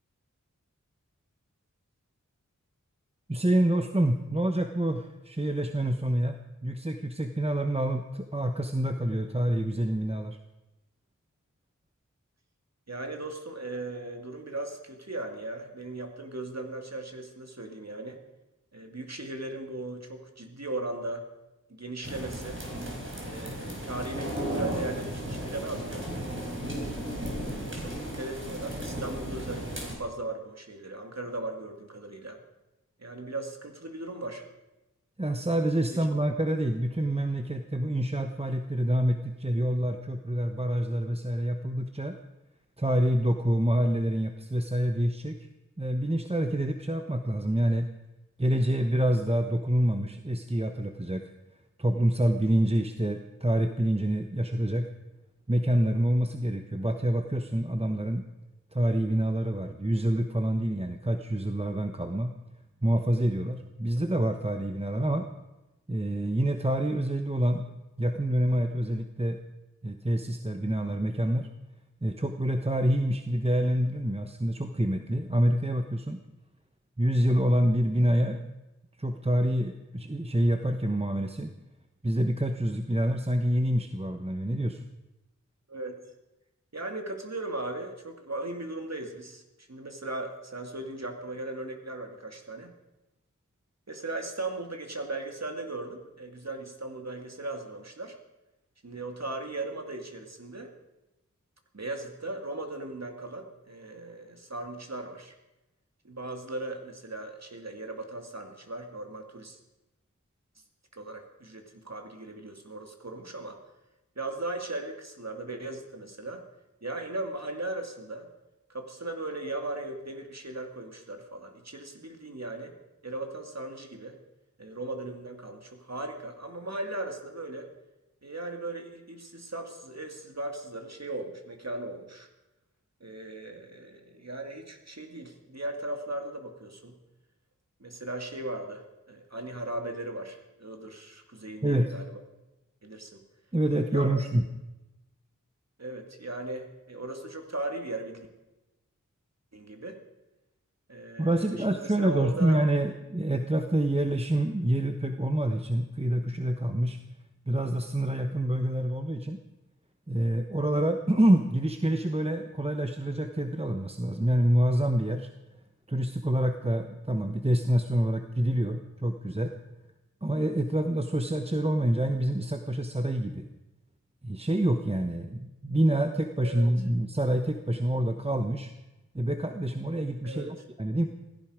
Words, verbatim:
Hüseyin dostum, ne olacak bu şehirleşmenin sonu ya? Yüksek yüksek binaların alt- arkasında kalıyor tarihi güzelim binalar. Yani dostum eee, durum biraz kötü yani ya. Benim yaptığım gözlemler çerçevesinde söyleyeyim yani. Eee, büyük şehirlerin bu çok ciddi oranda genişlemesi eee tarihi ve kültürel değerleri ciddi plana atıyor. Eee, buna çok dikkat etmiyorlar. İstanbul'da özellikle çok fazla var bu şeyleri. Ankara'da var gördüğüm kadarıyla. Yani biraz sıkıntılı bir durum var. Yani sadece İstanbul, Seçim. Ankara değil, bütün memlekette bu inşaat faaliyetleri devam ettikçe, yollar, köprüler, barajlar vesaire yapıldıkça tarihi doku, mahallelerin yapısı vesaire değişecek. E, bilinçli hareket edip şey yapmak lazım. Yani geleceğe biraz daha dokunulmamış, eskiyi hatırlatacak, toplumsal bilinci işte tarih bilincini yaşatacak mekanların olması gerekiyor. Batıya bakıyorsun adamların tarihi binaları var. Yüzyıllık falan değil yani kaç yüzyıllardan kalma muhafaza ediyorlar. Bizde de var tarihi binalar ama e, yine tarihi özelliği olan yakın döneme ait özellikle e, tesisler, binalar, mekanlar e, çok böyle tarihiymiş gibi değerlendirilmiyor. Aslında çok kıymetli. Amerika'ya bakıyorsun yüz yıl olan bir binaya çok tarihi şey yaparken muamelesi bizde birkaç yüzlük binalar sanki yeniymiş gibi algılanıyor. Ne diyorsun? Evet. Yani katılıyorum abi. Çok vahim bir durumdayız biz. Şimdi mesela sen söyleyince aklıma gelen örnekler var birkaç tane. Mesela İstanbul'da geçen belgeselde gördüm. E, güzel bir İstanbul belgeseli hazırlamışlar. Şimdi o tarihi yarımada içerisinde Beyazıt'ta Roma döneminden kalan e, sarnıçlar var. Şimdi bazıları mesela şeyler yere batan sarnıç var. Normal turistik olarak ücreti mukabili girebiliyorsun. Orası korunmuş ama biraz daha içerili kısımlarda Beyazıt'ta mesela ya inan mahalle arasında kapısına böyle ya var ya yok demir bir şeyler koymuşlar falan. İçerisi bildiğin yani Yerebatan Sarnıcı gibi e, Roma döneminden kalmış. Çok harika ama mahalle arasında böyle e, yani böyle ipsiz sapsız evsiz barksızların şeyi olmuş mekanı olmuş. E, Yani hiç şey değil. Diğer taraflarda da bakıyorsun. Mesela şey vardı. e, Ani harabeleri var. Iğdır kuzeyindeydi Evet. galiba. Bilirsin. Evet, evet Ya görmüştüm. evet yani e, orası da çok tarihi bir yer bildiğin gibi. Burası E, Şimdi biraz şöyle mesela dostum orada yani etrafta yerleşim yeri pek olmadığı için kıyıda köşede kalmış. Biraz da sınıra yakın bölgelerde olduğu için e, oralara gidiş gelişi böyle kolaylaştırılacak tedbir alınması lazım. Yani muazzam bir yer. Turistik olarak da tamam bir destinasyon olarak gidiliyor. Çok güzel. Ama e- etrafında sosyal çevre olmayınca aynı bizim İshak Paşa Sarayı gibi. E, Şey yok yani. Bina tek başına, evet saray tek başına orada kalmış. E be kardeşim oraya git bir şey yok evet yani değil mi?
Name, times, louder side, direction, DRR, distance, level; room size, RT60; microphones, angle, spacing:
voice 1, 3.3-10.4 35.2-42.2 42.8-45.4 45.8-47.9 48.4-51.2 51.8-54.9 55.5-58.2 58.7-62.3 62.8-65.3 65.9-67.6 68.0-69.4 69.8-71.5 72.0-76.2 77.0-78.5 79.0-81.5 82.0-84.8 141.6-142.0 143.5-144.4 151.2-157.0 157.5-159.4 160.1-165.3 165.9-169.5 170.2-173.5 174.2-178.7 179.1-181.0, right 1 dB, 20° right, 6 dB, 1.0 m, -27 dB
voice 2, 12.9-18.2 18.7-21.3 21.7-22.6 23.1-26.1 27.5-32.4 33.0-34.5 35.9-36.0 85.7-86.0 86.7-89.4 89.7-92.7 93.9-98.2 98.8-100.7 101.7-105.3 106.0-109.6 110.9-113.6 114.2-116.4 116.8-118.3 118.7-122.7 123.0-124.2 124.6-127.7 128.2-132.3 133.0-137.0 137.8-142.2 142.8-143.2 143.9-144.2 145.8-148.3 149.5-150.0 150.9-152.6 176.4-176.7 180.2-180.5, right 2 dB, 55° right, 4 dB, 2.4 m, -37 dB
Thunder Rain Backyard, 22.0-29.9, right 1 dB, 40° right, 4.6 m, -35 dB
17.0 x 16.0 x 5.0 m, 1.0 s
wide cardioid pair, 45°, 31 cm